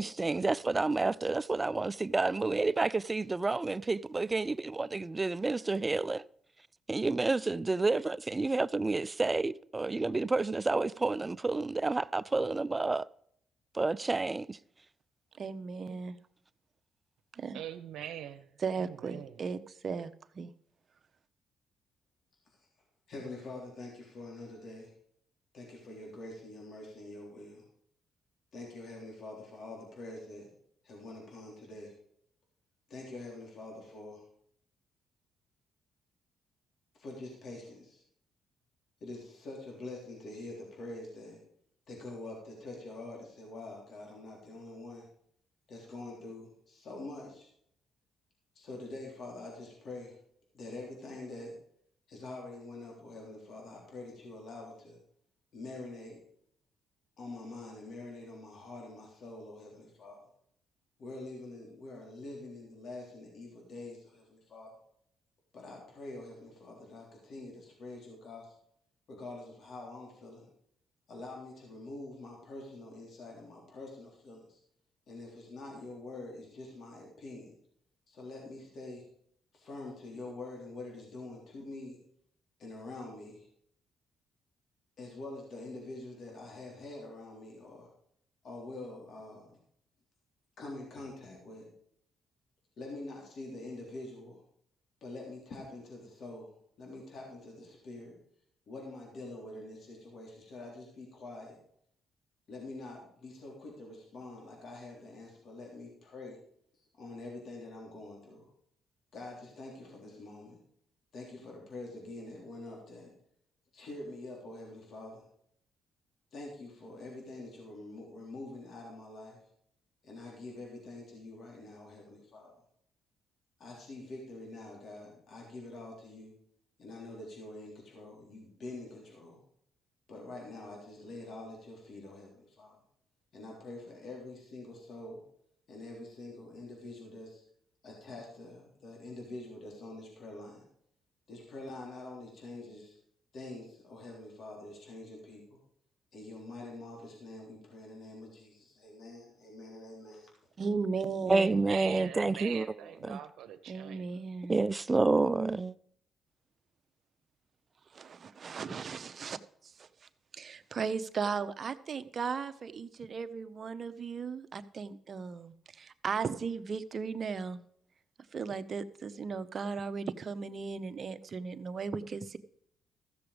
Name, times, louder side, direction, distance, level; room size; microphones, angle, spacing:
voice 1, 0.0-6.2 6.9-13.1 13.7-14.6 151.3-152.7 153.0-153.2 154.5-155.8, right 3 dB, 20° right, 0.4 m, -29 dB
voice 2, 15.4-16.2 17.3-17.6 18.6-20.5 150.6-151.6 153.7-154.5 157.9-159.4 159.6-167.6 168.3-172.4, right 5 dB, 45° right, 0.8 m, -36 dB
voice 3, 17.5-18.5 18.8-19.4 151.3-154.1, right 10 dB, 80° right, 1.0 m, -42 dB
voice 4, 23.1-24.9 25.5-27.6 28.5-30.5 30.8-31.9 32.9-34.3 36.9-38.0 39.0-41.4 41.9-45.1 45.7-47.5 48.6-50.2 50.5-51.6 52.1-55.0 55.5-56.2 57.2-60.2 61.0-64.7 65.5-68.5 69.1-70.5 71.1-74.6 75.1-77.6 78.1-79.1 79.5-82.0 82.6-83.5 85.0-87.9 88.4-89.6 90.6-91.7 92.8-94.4 95.0-98.2 98.7-101.6 102.5-106.4 106.7-108.5 109.1-110.6 111.1-113.1 113.7-115.2 116.3-119.4 120.0-122.5 123.6-126.3 126.8-129.4 130.1-132.8 133.3-135.2 135.7-137.4 137.8-140.7 141.3-143.0 143.3-145.6 146.1-150.3, left 2 dB, 60° left, 3.6 m, -45 dB
14.5 x 7.0 x 5.1 m
cardioid pair, 90°, 0 cm